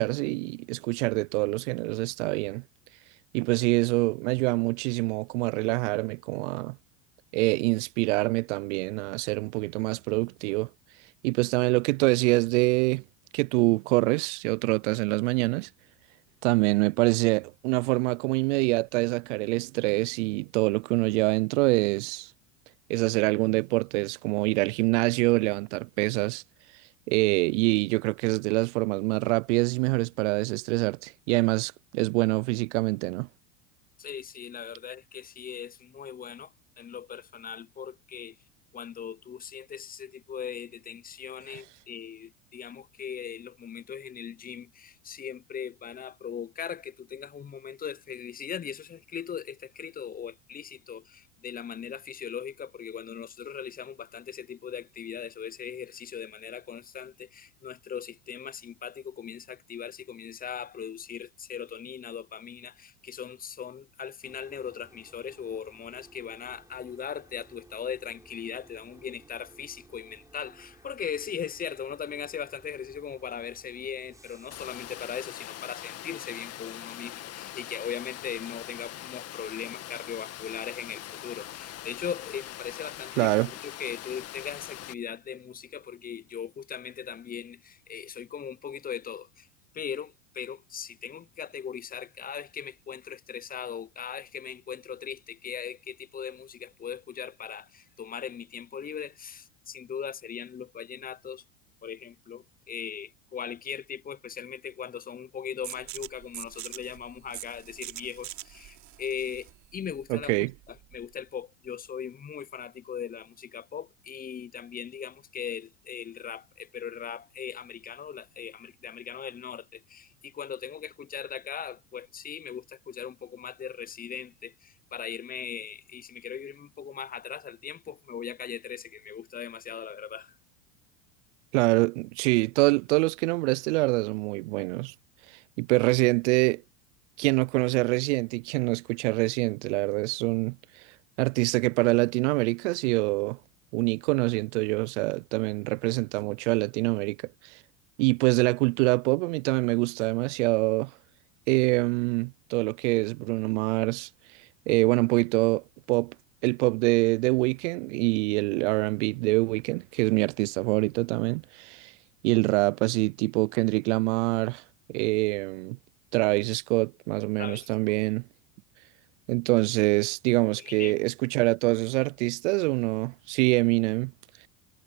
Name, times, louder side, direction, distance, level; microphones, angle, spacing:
voice 1, 0.0-2.6 3.3-6.8 7.3-10.7 11.2-13.0 13.3-15.7 16.4-22.3 22.9-26.4 27.1-33.3 83.2-83.5 110.1-110.5 131.5-134.9 135.6-136.6 137.2-140.6 141.2-143.4 143.7-147.2 147.4-147.6 148.0-150.9 151.5-154.1 154.7-155.6 155.9-156.1 156.4-161.9 162.2-164.6 164.9-165.8 166.1-168.2 169.3-174.1, right 25 dB, 60° right, 0.6 m, -25 dB
voice 2, 34.0-38.4 38.7-89.5 89.7-101.4 101.8-130.3 167.4-167.7 167.9-168.1 170.6-171.0, left 8 dB, 20° left, 1.0 m, -39 dB
sound 1, 64.2-75.3, right 2 dB, 10° right, 4.8 m, -57 dB
Water, 74.5-84.9, left 13 dB, 40° left, 1.7 m, -42 dB
sound 2, 105.6-111.1, right 15 dB, 45° right, 3.2 m, -43 dB
hypercardioid pair, 90°, 39 cm